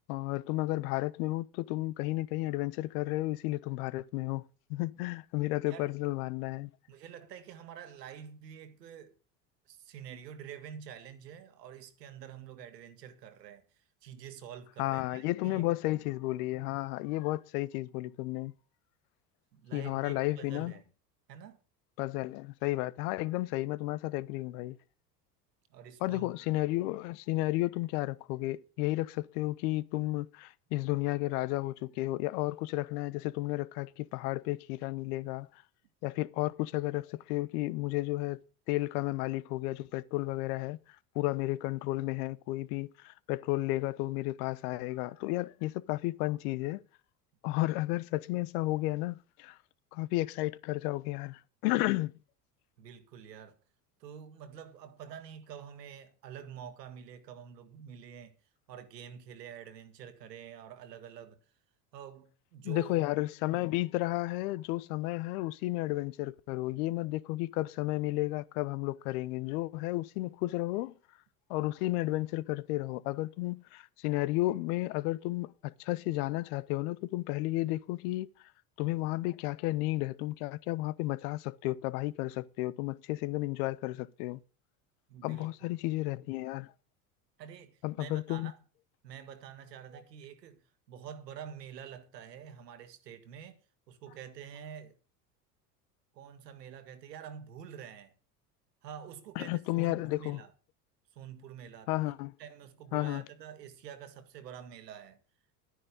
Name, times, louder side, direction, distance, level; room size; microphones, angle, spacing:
voice 1, 0.1-6.7 14.8-18.5 19.7-20.7 22.0-24.8 26.0-35.5 36.0-38.4 38.7-40.8 41.1-46.8 47.4-49.6 49.9-52.1 62.6-70.9 71.5-78.3 78.8-84.4 85.2-86.7 87.8-88.5 99.3-100.4 101.9-102.3 102.9-103.2, left 18 dB, 70° left, 1.0 m, -32 dB
voice 2, 6.9-9.2 9.7-13.7 14.0-15.7 19.5-20.8 21.3-21.6 25.7-26.3 52.8-53.6 54.0-58.4 58.7-61.4 61.9-63.0 85.1-85.5 87.4-88.6 89.0-93.6 93.9-95.0 96.1-98.1 98.8-100.5 101.1-102.1 102.4-105.2, right 8 dB, 85° right, 1.9 m, -47 dB
11.5 x 9.9 x 5.3 m
hypercardioid pair, 80°, 48 cm